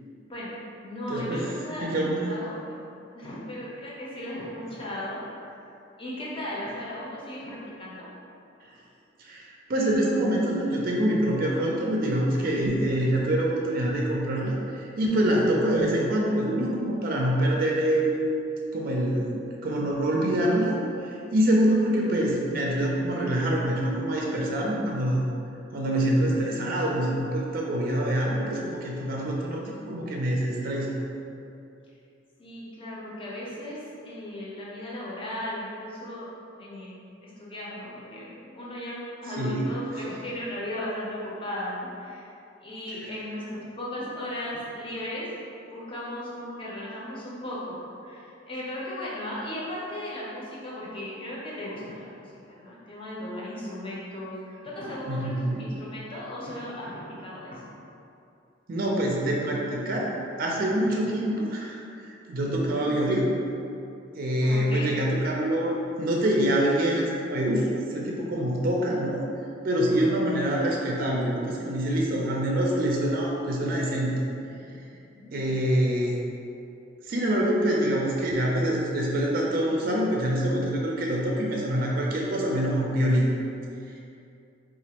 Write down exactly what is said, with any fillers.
Bueno, no he visto Después, ¿y qué opinas? Naruto, pero creo que sí lo he escuchado. ¿Y qué tal? O sea, ¿aún lo sigues practicando? Pues en este momento no, yo tengo mi propia flauta, pues digamos que eh, ya tuve la oportunidad de comprarla y pues la toco de vez en cuando, pues uno como para no perder eh, como el, como no, no olvidarla y segundo porque pues me ayuda como a relajarme, me ayuda como a dispersarme cuando, cuando me siento estresado, me siento un poquito agobiado de algo, pues como que tocar flauta un ratico como que me desestresa. Sí, claro, porque a veces eh, la vida laboral o incluso eh, estudiar, ¿no? Porque uno ya Sí, adulto pues tiene una vida bastante ocupada, ¿no? Y en nuestras pocas horas libres buscamos como que relajarnos un poco, ¿no? Eh, pero qué bueno, ¿ah? Y aparte de la música, porque creo que te gusta la música, ¿no? El tema de tocar instrumentos. ¿Tocas algún otro ins- instrumento o solo has practicado ese? no, pues de practicar, hace mucho tiempo yo tocaba violín. Ah, Eh, ok. pues llegué a tocarlo, no te diría bien, así como de, uff, este tipo como toca, ¿no? Pero sí de una manera respetable, ¿no? Pues que uno dice, listo, al menos le suena, le suena decente. Eh, Sin embargo, pues digamos que ya pues des- después de tanto no usarlo, pues ya en este momento yo creo que lo toco y me sonará cualquier cosa menos a un violín.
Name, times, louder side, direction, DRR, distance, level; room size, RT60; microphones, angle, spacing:
voice 1, 0.3-2.8 3.1-5.5 6.0-8.1 32.4-36.3 36.6-36.9 37.2-42.3 42.6-45.3 45.7-57.6 64.4-64.9 74.9-75.6, left 1 dB, 30° left, -6 dB, 0.7 m, -36 dB
voice 2, 1.1-1.4 1.8-2.2 9.2-18.3 18.7-19.3 19.6-20.7 21.0-25.2 25.7-30.9 39.3-39.7 55.1-55.7 58.7-60.1 60.4-63.3 64.1-69.2 69.6-74.1 75.3-76.2 77.0-83.3, right 1 dB, 50° right, -2 dB, 0.4 m, -25 dB
4.1 x 2.4 x 2.8 m, 2.6 s
head